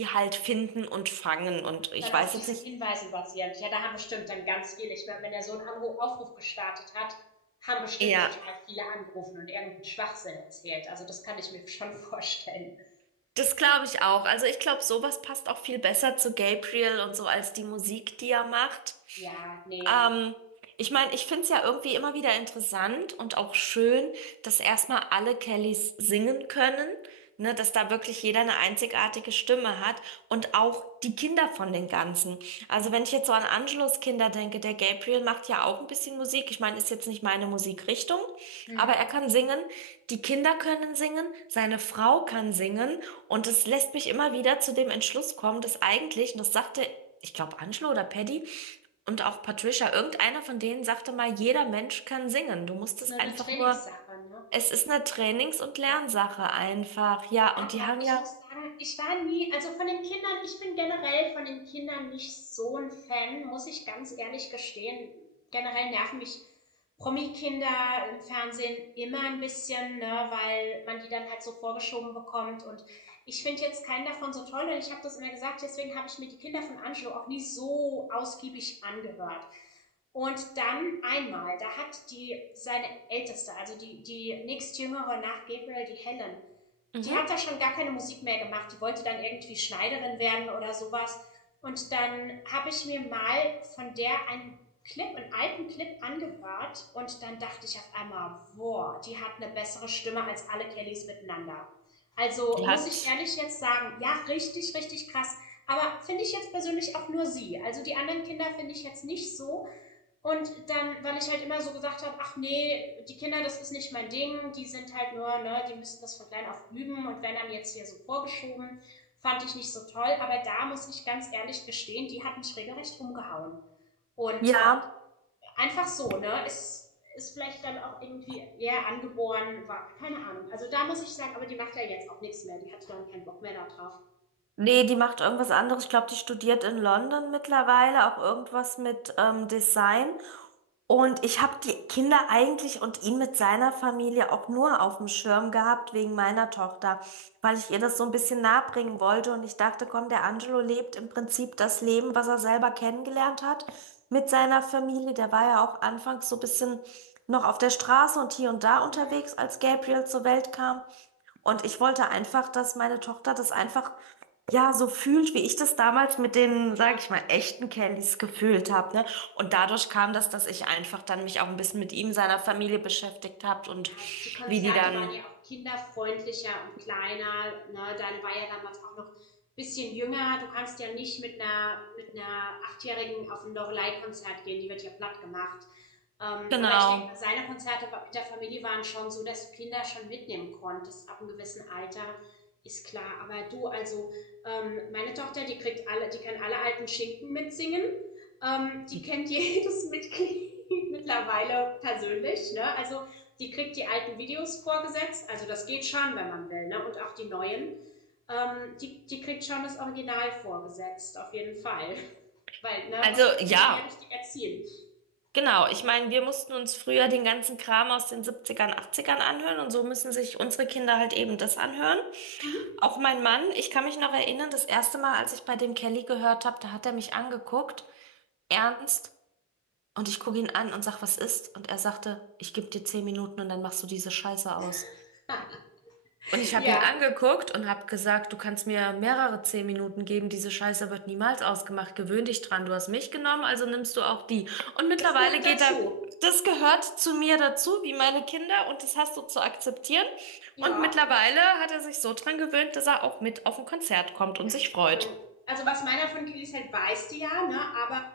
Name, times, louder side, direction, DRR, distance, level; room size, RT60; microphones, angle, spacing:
voice 1, 0.0-2.6 8.0-8.3 13.4-18.8 19.1-19.3 19.9-20.3 20.8-46.9 47.2-48.8 49.1-53.8 54.5-58.2 86.9-87.2 102.6-103.1 124.4-124.8 134.6-140.5 140.9-153.8 154.1-157.0 157.3-160.8 161.5-164.1 164.5-175.1 186.5-187.0 213.0-213.8 215.3-227.6 228.5-229.0 230.0-234.8 236.3-245.8 246.2-255.0, right 8 dB, 70° right, 12 dB, 0.3 m, -27 dB
voice 2, 2.0-7.2 7.6-12.7 19.2-20.0 38.7-39.0 53.1-54.4 55.8-56.0 57.5-65.3 65.5-66.4 67.0-79.8 80.1-86.4 87.0-91.2 91.6-94.5 94.8-101.7 102.2-109.9 110.2-123.6 124.2-124.8 125.4-134.0 158.9-159.1 166.8-167.0 173.9-179.1 179.6-185.9 186.2-192.2 192.6-207.7 208.3-212.1 212.6-214.8 222.4-222.8 234.6-235.0 235.3-235.6 236.2-236.9 245.0-245.9 250.6-250.9 254.5-254.6 254.9-255.2 255.5-258.0, left 2 dB, 20° left, 5 dB, 0.5 m, -34 dB
4.7 x 2.3 x 4.9 m, 0.84 s
head